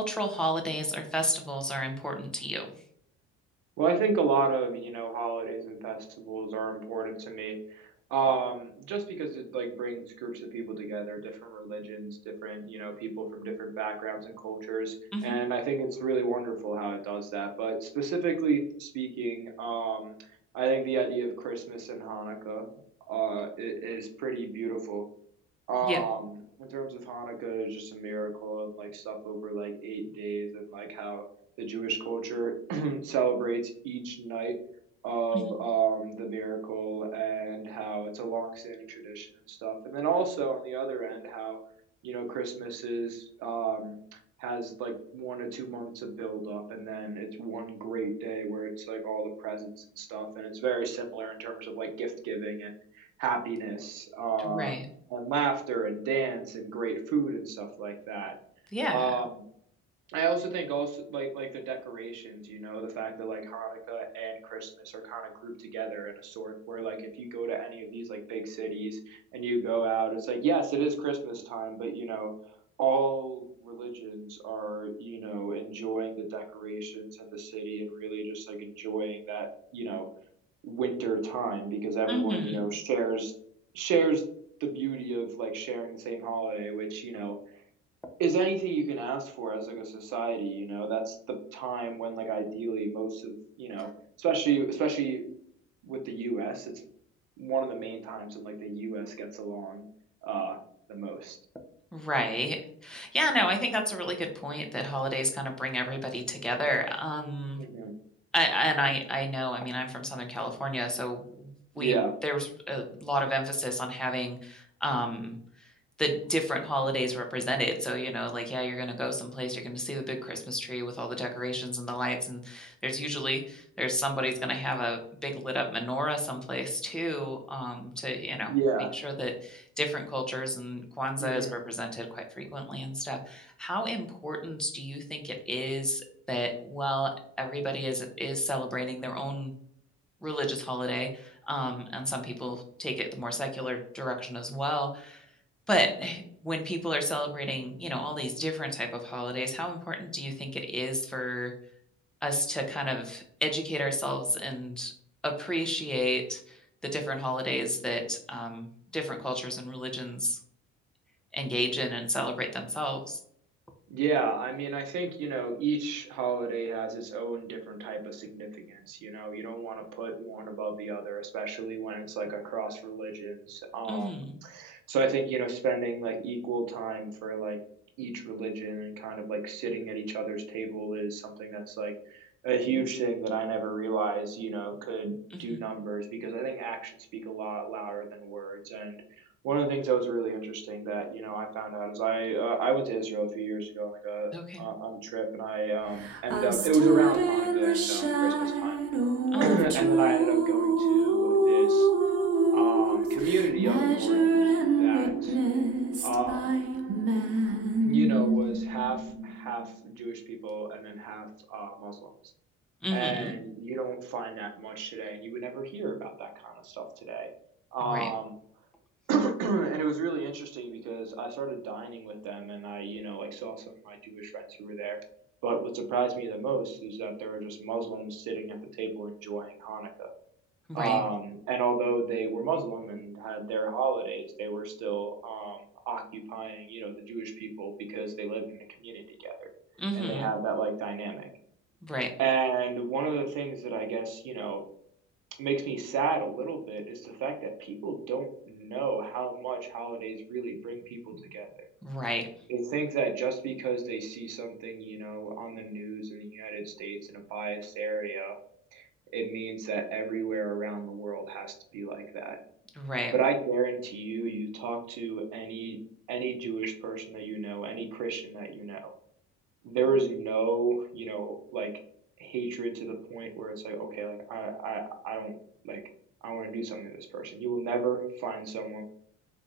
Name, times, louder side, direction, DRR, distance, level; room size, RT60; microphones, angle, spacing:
voice 1, 0.0-2.7 15.1-15.3 25.8-26.0 35.3-35.5 54.4-54.9 58.7-59.1 82.1-82.6 101.9-107.6 108.3-111.9 112.2-115.7 116.0-128.5 128.9-136.0 136.3-139.5 140.2-145.3 145.7-151.5 152.2-154.9 155.2-160.4 161.3-163.2 173.9-174.4 185.3-185.6 194.3-194.6 199.3-199.6 212.8-213.3 217.9-218.1 230.7-231.0 239.8-240.3 241.8-242.1 251.8-252.3 262.7-263.1, equal, ahead, 2 dB, 0.9 m, -32 dB
voice 2, 3.8-15.0 15.2-20.1 20.5-22.7 23.1-25.0 25.7-31.2 31.6-34.5 35.0-41.6 42.0-54.7 55.1-58.3 58.9-59.4 60.1-72.3 72.8-79.5 79.7-80.1 80.6-83.3 83.7-84.2 84.6-87.4 88.2-93.9 94.2-95.2 95.8-96.7 97.4-99.9 100.2-100.6 100.9-101.4 107.6-107.9 111.8-112.1 128.5-129.0 131.2-131.6 163.9-174.1 174.4-177.6 178.0-189.0 189.4-198.8 199.4-201.9 202.5-204.5 204.8-205.4 206.0-206.7 207.8-212.1 212.9-217.3 217.7-218.3 219.1-225.0 225.4-230.1 230.7-239.5 239.9-241.3 242.2-244.6 245.4-251.5 252.5-258.3 258.7-262.4 263.1-265.8 266.1-268.9 269.6-271.7 272.2-275.4 275.6-275.8 276.2-278.8, right 5 dB, 80° right, 5 dB, 0.9 m, -32 dB
sound 1, 196.0-209.7, right 4 dB, 50° right, 0.7 m, -25 dB
4.0 x 3.4 x 2.6 m, 0.64 s
cardioid pair, 90°, 31 cm